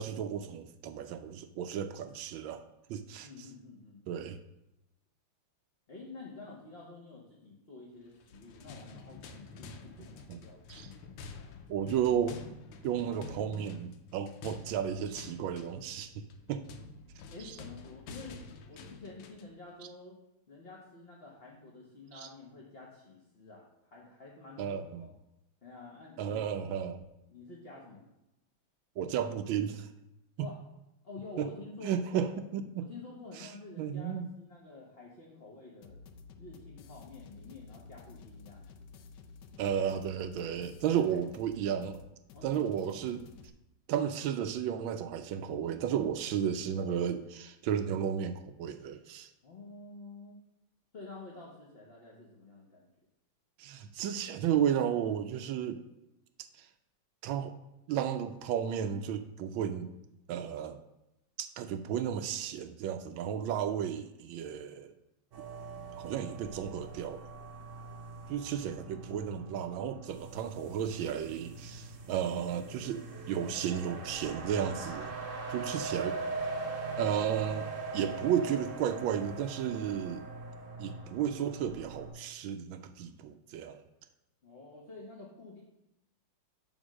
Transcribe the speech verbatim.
是肉骨虫，坦白讲，我是我实在不敢吃啊。嗯嗯嗯嗯，对。哎，那你刚刚有提到说你有自己做一些食物，那我蛮好奇你是怎么了解？我就用那个泡面，然后我加了一些奇怪的东西。哎，怎么说？因为我之前听人家说，人家吃那个韩国的辛拉面会加起司啊，还还蛮猛的呃哦。哎呀，那呃你呃，你是加什么？我加布丁。哇，哦哟，我听说过，我听说过，很像是人家吃那个海鲜口味的日清泡面里面，然后加布丁这样。呃，对对，但是我不一样，哦，但是我是他们吃的是用那种海鲜口味，但是我吃的是那个就是牛肉面口味的。哦，所以它味道吃起来大概是怎么样的感觉？之前这个味道就是它让那个泡面就不会呃感觉不会那么咸这样子，然后辣味也好像已经被中和掉了。就是吃起来感觉不会那么辣，然后整个汤头喝起来，呃，就是有咸有甜这样子，就吃起来，呃，也不会觉得怪怪的，但是也不会说特别好吃的那个地步，这样。哦，所以那个布丁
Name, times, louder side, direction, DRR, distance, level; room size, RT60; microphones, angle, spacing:
voice 1, 0.0-3.3 4.1-4.4 10.3-10.4 10.7-10.9 11.7-12.4 12.8-16.2 16.5-16.6 22.1-22.3 24.6-25.1 26.2-27.0 29.0-29.9 31.4-31.5 31.8-32.9 33.4-33.5 33.8-34.3 39.6-42.0 42.4-43.2 43.9-49.3 53.6-55.8 56.6-56.7 57.2-57.5 57.9-59.9 60.3-60.8 61.4-64.9 66.0-67.3 68.3-75.2 75.5-76.2 77.0-77.7 77.9-80.2 80.8-83.8, right 9 dB, 75° right, 9 dB, 1.2 m, -33 dB
voice 2, 3.2-4.0 5.9-10.6 17.3-18.4 18.7-20.2 20.5-25.1 25.6-26.4 27.3-28.1 30.4-30.6 31.0-32.3 32.8-36.0 36.4-38.7 40.9-41.2 42.3-42.7 49.4-50.4 50.9-52.9 84.4-85.6, left 3 dB, 35° left, -4 dB, 1.0 m, -49 dB
sound 1, 8.1-19.6, left 4 dB, 90° left, 1.6 m, -49 dB
sound 2, 35.8-43.5, left 5 dB, 70° left, 1.1 m, -52 dB
sound 3, 65.3-82.1, right 3 dB, 50° right, 1.0 m, -41 dB
9.0 x 3.6 x 6.2 m, 0.89 s
omnidirectional pair, 2.4 m